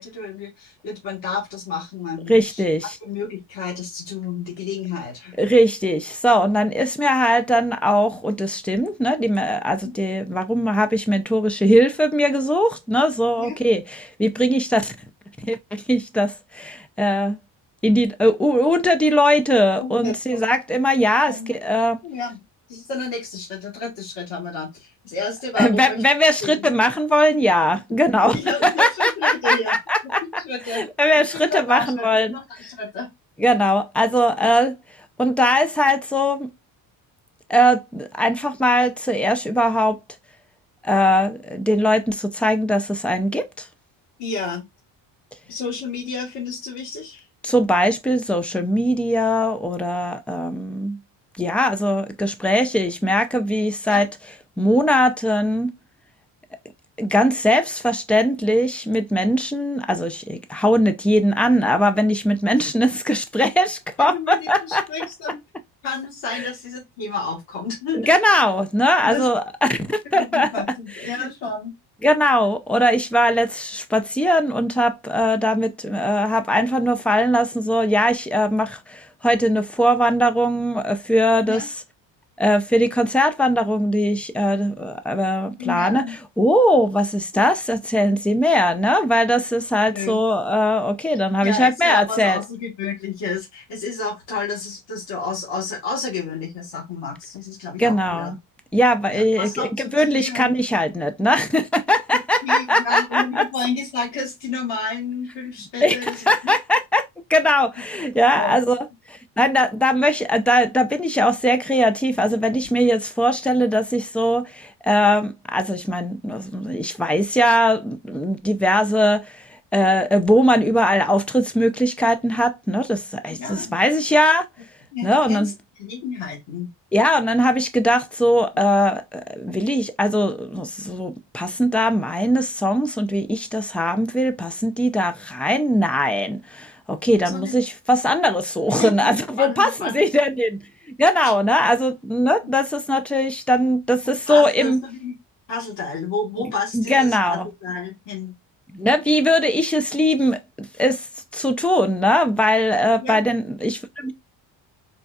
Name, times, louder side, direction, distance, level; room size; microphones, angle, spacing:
voice 1, 0.0-2.6 3.0-5.3 9.8-10.0 13.4-13.5 19.8-20.5 21.3-21.5 22.0-22.4 22.7-26.0 26.4-26.7 28.3-29.8 30.2-30.9 31.1-31.2 31.5-33.1 33.5-33.6 44.2-44.7 45.5-47.2 53.9-54.1 61.5-61.6 64.0-65.4 65.8-68.1 69.0-69.3 70.1-71.7 81.5-81.7 85.6-86.2 89.9-90.2 91.4-98.4 99.1-100.6 102.4-106.5 108.3-108.6 123.4-123.8 124.9-125.5 125.8-126.7 137.3-137.6 138.8-138.9 139.4-139.9 141.2-141.3 142.2-142.5 144.3-145.1 145.5-148.3 153.0-153.2, left 4 dB, 70° left, 1.9 m, -30 dB
voice 2, 2.3-3.0 5.4-15.0 15.5-15.6 15.9-17.4 17.8-22.0 25.6-30.2 30.7-32.4 33.4-34.8 35.2-36.5 37.5-40.0 40.8-43.7 47.4-51.0 51.4-54.1 54.6-55.7 57.0-64.8 66.3-66.5 67.9-70.5 71.0-71.3 72.0-81.8 82.4-86.0 86.4-92.4 97.8-98.4 98.7-103.4 105.8-119.4 119.7-124.4 125.0-125.5 126.9-140.6 140.9-144.8 146.7-147.5 148.7-150.4 150.8-151.1 151.3-154.1, equal, 5° left, 0.3 m, -20 dB
4.3 x 2.3 x 2.6 m
cardioid pair, 105°, 45 cm